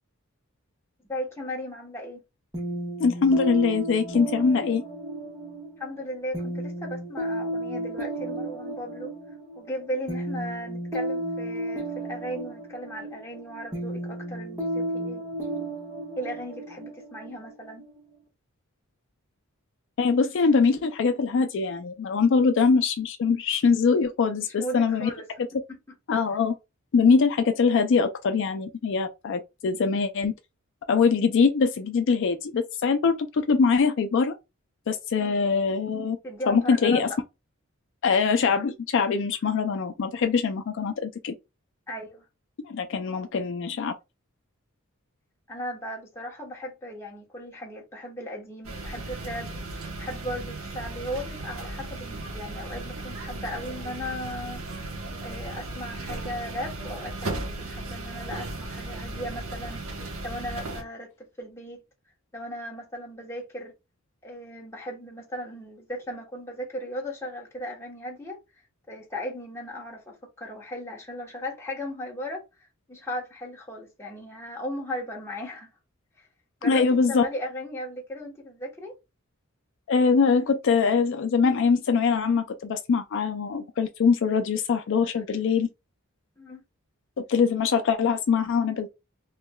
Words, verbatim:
ازيك يا مريم عاملة ايه؟ الحمد لله. ازيك انتي عاملة ايه؟ الحمد لله، كنت لسه بسمع أغنية دلوقتي لمروان بابلو، وجه في بالي ان احنا نتكلم في في الأغاني، ونتكلم على الأغاني واعرف ذوقك أكتر الموسيقي ايه. ايه الأغاني اللي بتحبي تسمعيها مثلا؟ آه، بصي انا بميل للحاجات الهادية، يعني مروان بابلو ده مش مش مش من ذوقي خالص، مش بس انا مودك بميل خالص. للحاجات ال- اه اه بميل للحاجات الهادية اكتر، يعني هي بتاعت زمان او الجديد، بس الجديد الهادي، بس ساعات برضو بتطلب معايا هايبرة. بس آه تدي فممكن تلاقي مهرجانات اسمع. بقى. آه شعبي شعبي مش مهرجانات، ما بحبش المهرجانات قد كده، ايوه. لكن ممكن شعبي. انا ب- بصراحة بحب يعني كل الحاجات، بحب القديم، بحب الراب، بحب برضه الشعبي. هو بيبقى على حسب المود، يعني اوقات بكون حابة قوي ان انا آه، اسمع حاجة راب، واوقات لا بكون حابة ان انا لا اسمع حاجة هادية مثلا. لو انا برتب في البيت، لو انا مثلا بذاكر، آه، بحب مثلا بالذات لما اكون بذاكر رياضة اشغل كده اغاني هادية تساعدني ان انا اعرف افكر واحل، عشان لو شغلت حاجة مهيبرة مش هعرف احل خالص، يعني هقوم هايبر معاها. جربتي ايوه بالظبط. تشغلي اغاني قبل كده وانتي بتذاكري؟ آه، كنت آه، زمان أيام الثانوية العامة كنت بسمع آه، أم كلثوم في الراديو الساعة حداشر بالليل. مم. كنت لازم أشغلها أسمعها وأنا بذاكر.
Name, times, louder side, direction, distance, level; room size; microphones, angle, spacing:
voice 1, 1.1-2.2 5.8-9.1 9.6-15.2 16.2-17.9 24.4-25.2 25.7-25.8 35.2-35.3 36.2-37.2 41.9-42.2 45.5-49.5 50.0-61.8 62.3-63.7 64.2-68.4 68.9-72.5 72.9-75.7 76.2-76.3 76.6-79.0 86.4-86.6, equal, 15° left, 1.0 m, -36 dB
sound 1, 2.5-18.1, right 1 dB, 15° right, 1.2 m, -33 dB
voice 2, 3.0-4.8 20.0-25.1 26.1-26.5 26.9-30.3 30.9-34.3 34.9-36.2 36.5-37.1 38.0-41.3 42.6-43.9 76.6-77.2 79.9-85.7 87.3-88.9, left 5 dB, 60° left, 0.4 m, -23 dB
sound 2, 48.6-60.8, right 2 dB, 75° right, 1.1 m, -36 dB
3.4 x 3.0 x 2.2 m
head